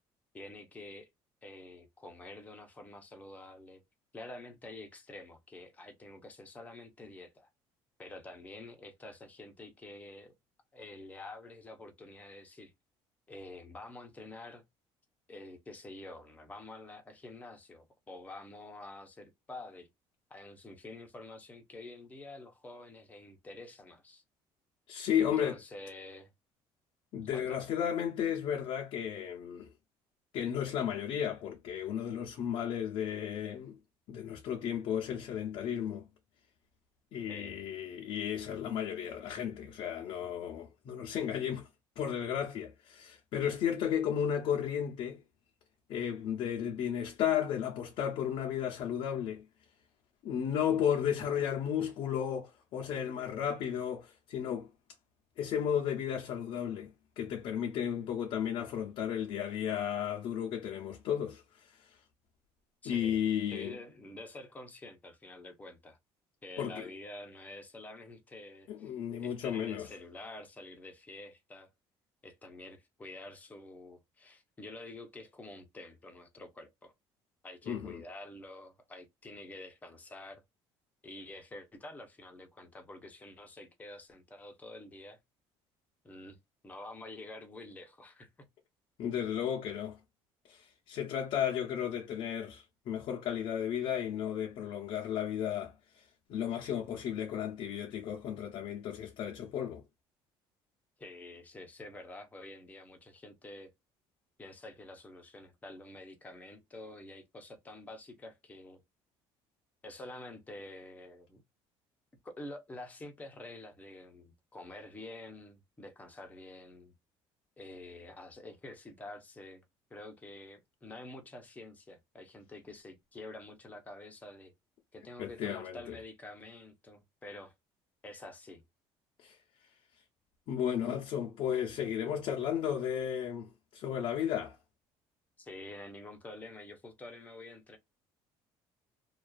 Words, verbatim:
tiene que eh, comer de una forma saludable. Claramente hay extremos, que ay, tengo que hacer solamente dieta, pero también está esa gente que eh, le abres la oportunidad de decir, eh, vamos a entrenar, eh, qué sé yo, vamos a la- al gimnasio o vamos a hacer pádel. Hay un sinfín de información que hoy en día a los jóvenes les interesa más. Sí, hombre, Entonces, cuéntame. desgraciadamente es verdad que, que no es la mayoría, porque uno de los males de, de nuestro tiempo es el sedentarismo. Eh, Y, y esa es la mayoría de la gente, o sea, no, no nos engañemos, por desgracia. Pero es cierto que como una corriente eh, del bienestar, del apostar por una vida saludable, no por desarrollar músculo o ser más rápido, sino ese modo de vida saludable que te permite un poco también afrontar el día a día duro que tenemos todos. sí, sí, Y de, de ser consciente al final de cuentas, que la porque, vida no es solamente ni mucho estar en el menos. celular, salir de fiesta, es también cuidar su... Yo lo digo que es como un templo nuestro cuerpo. Hay que Ujú. cuidarlo, hay, tiene que descansar y ejercitarlo al final de cuentas, porque si uno se queda sentado todo el día, mm, no vamos a llegar muy lejos. Desde luego que no. Se trata, yo creo, de tener mejor calidad de vida y no de prolongar la vida lo máximo posible con antibióticos, con tratamientos y estar hecho polvo. Sí, sí, sí, es verdad. Hoy en día mucha gente piensa que la solución está en los medicamentos y hay cosas tan básicas que es solamente co- lo- las simples reglas de comer bien, descansar bien, eh, hace- ejercitarse. Creo que no hay mucha ciencia. Hay gente que se quiebra mucho la cabeza de que tengo que tomar tal Efectivamente. medicamento, pero es así. Bueno, Adson, pues seguiremos charlando de, sobre la vida. Sí, no hay ningún problema. Yo justo ahora me voy a entrenar.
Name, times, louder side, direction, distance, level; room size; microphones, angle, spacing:
voice 1, 0.3-1.1 1.4-3.8 4.1-7.5 8.0-10.3 10.7-12.7 13.3-14.6 15.3-19.9 20.3-24.2 25.2-26.3 27.3-27.6 37.3-37.6 62.8-63.2 63.5-66.0 66.4-68.9 69.2-71.7 72.2-76.9 77.4-80.4 81.0-85.2 86.0-86.4 86.6-88.3 101.0-103.7 104.4-108.8 109.8-111.4 112.2-116.9 117.6-119.6 119.9-124.5 124.9-127.5 128.0-128.6 135.4-137.8, left 2 dB, 15° left, 0.7 m, -48 dB
voice 2, 24.9-25.6 27.1-29.7 30.3-33.8 34.1-36.0 37.1-41.7 42.0-45.2 45.9-49.4 50.2-54.7 55.4-56.9 57.2-62.0 62.8-63.8 66.6-66.9 68.7-69.9 77.7-78.0 89.0-90.0 90.5-99.8 125.2-126.0 129.2-129.4 130.5-134.6, left 9 dB, 60° left, 0.5 m, -34 dB
2.4 x 2.3 x 2.3 m
cardioid pair, 145°, 10 cm